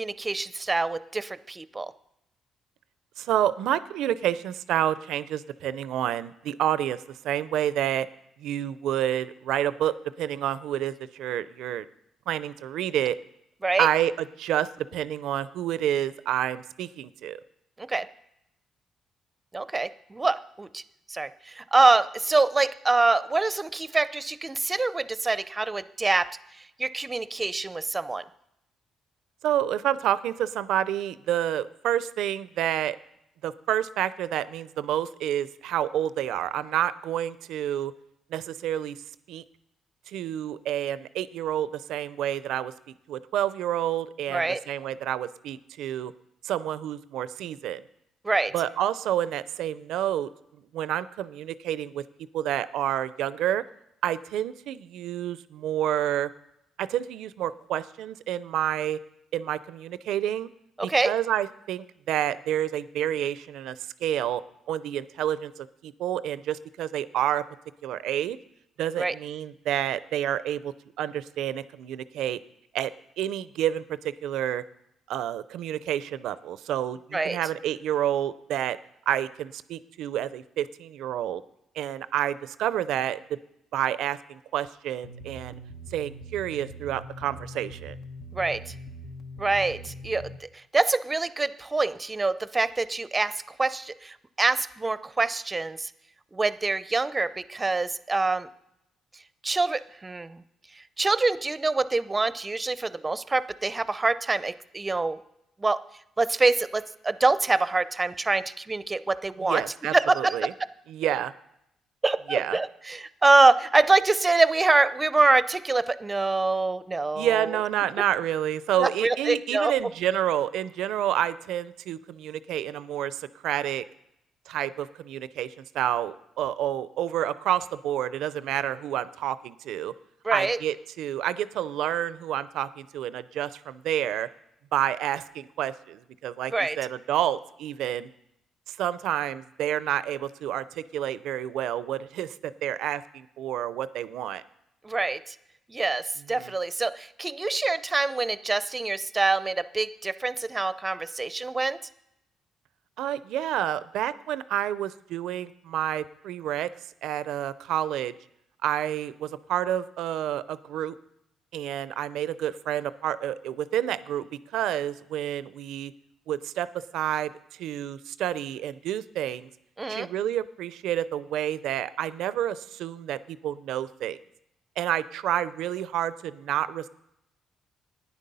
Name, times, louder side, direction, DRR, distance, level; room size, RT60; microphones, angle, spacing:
voice 1, 0.0-1.9 13.6-13.9 17.8-18.1 19.5-20.8 21.1-26.3 26.8-28.2 44.3-44.6 48.2-48.5 60.8-61.1 69.0-69.1 77.1-77.4 88.3-88.7 89.4-95.9 96.3-98.5 99.4-100.4 100.7-105.2 105.6-105.8 106.2-109.6 109.9-110.3 112.0-117.6 118.8-119.7 130.2-130.6 136.5-136.8 144.8-145.4 145.7-151.8 169.8-170.1, right 3 dB, 20° right, 15 dB, 0.5 m, -25 dB
voice 2, 3.2-8.1 8.4-11.9 12.3-13.2 13.8-17.4 29.4-33.0 33.4-37.9 38.3-39.0 39.3-39.4 40.1-46.1 46.4-47.8 48.5-50.3 50.7-52.0 52.3-53.6 54.0-56.3 56.8-59.0 59.3-60.5 60.8-64.4 64.7-67.4 67.8-68.4 68.8-72.4 72.7-74.6 75.1-78.8 79.1-81.4 81.8-83.4 83.7-85.6 85.9-88.0 109.4-110.5 110.9-111.3 112.3-112.6 117.1-123.8 124.5-129.9 130.3-134.3 134.7-138.1 138.7-144.4 146.3-146.5 153.0-156.7 157.0-158.1 158.6-161.0 161.5-165.9 166.3-166.7 166.9-169.5 169.9-174.2 174.8-176.9, right 11 dB, 85° right, 16 dB, 0.4 m, -29 dB
sound 1, 85.0-90.4, right 1 dB, 75° left, 0.9 m, -42 dB
11.5 x 9.7 x 5.5 m, 0.82 s
cardioid pair, 90°, 0 cm